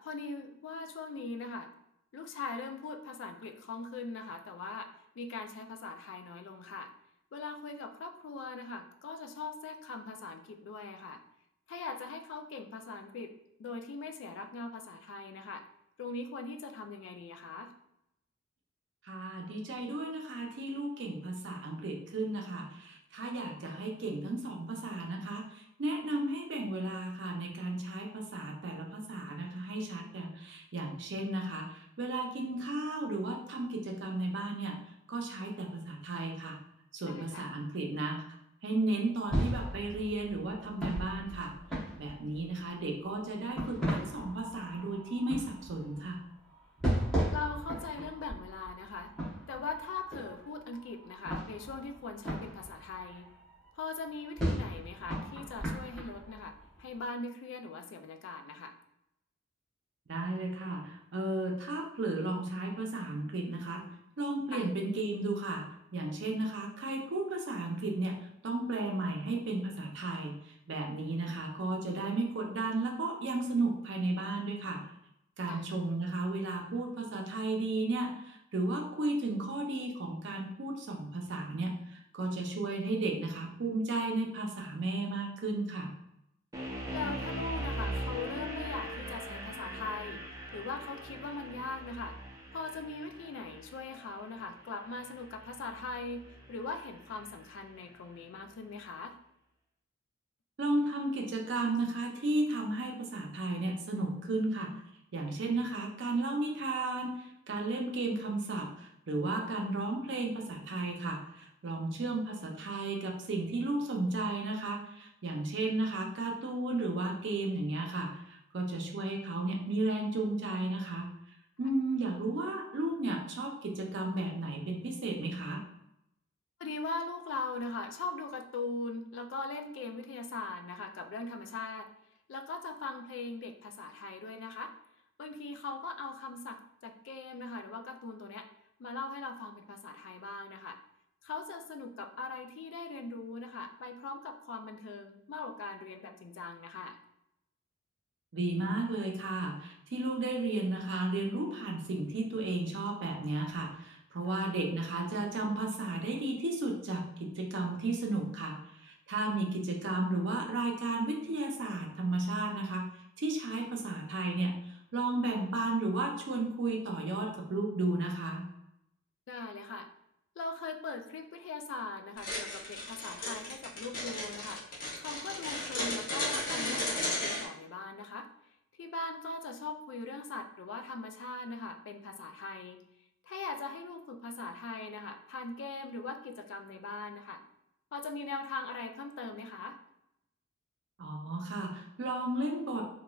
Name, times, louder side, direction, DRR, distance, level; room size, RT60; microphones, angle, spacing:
voice 1, 0.0-1.7 2.1-6.9 7.3-11.2 11.7-13.3 13.6-15.6 16.0-17.7 37.1-37.4 47.3-49.1 49.5-53.3 53.7-58.7 64.5-64.7 75.5-75.7 86.9-90.2 90.5-92.2 92.5-99.2 126.6-131.9 132.3-134.7 135.2-138.5 138.8-140.8 141.2-147.0 169.3-169.9 170.4-174.6 175.0-178.3 178.8-182.8 183.2-187.4 187.9-189.8, left 3 dB, 70° left, 7 dB, 0.3 m, -41 dB
voice 2, 19.0-34.7 35.1-36.6 36.9-38.2 38.6-41.5 42.0-46.2 60.1-63.8 64.2-65.6 65.9-68.2 68.4-70.3 70.7-74.8 75.4-85.9 100.6-104.7 105.1-121.1 121.6-125.6 148.3-158.6 158.8-162.8 163.2-168.4 191.0-192.8, right 2 dB, 65° right, 1 dB, 0.5 m, -34 dB
sound 1, 39.3-42.5 43.3-53.7 54.1-57.0, equal, 5° left, 0.9 m, -37 dB
sound 2, 86.5-97.6, right 1 dB, 15° right, 0.5 m, -42 dB
sound 3, 172.2-177.4, left 1 dB, 45° left, 0.7 m, -34 dB
2.9 x 2.3 x 2.3 m, 0.79 s
head